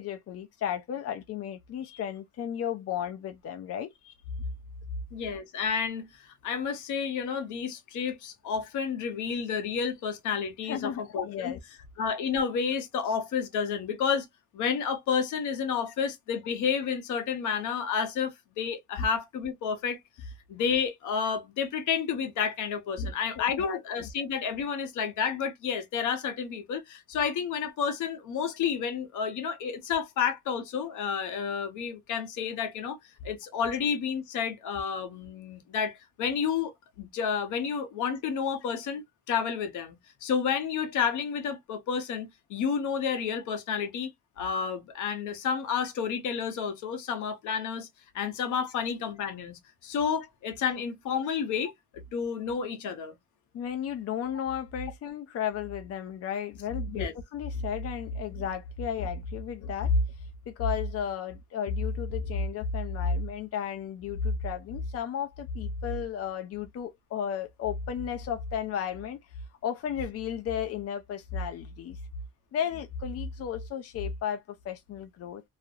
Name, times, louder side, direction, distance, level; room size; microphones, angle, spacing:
voice 1, 0.0-3.9 10.7-11.6 23.0-24.1 53.5-60.0 60.5-69.2 69.6-72.0 72.5-75.4, left 6 dB, 55° left, 0.5 m, -33 dB
voice 2, 5.1-11.5 12.0-14.3 14.5-20.0 20.5-33.0 33.2-36.7 37.0-44.1 44.4-47.9 48.1-51.7 52.1-53.1 56.9-57.1, left 6 dB, 80° left, 0.8 m, -30 dB
2.4 x 2.0 x 2.6 m
cardioid pair, 90°, 30 cm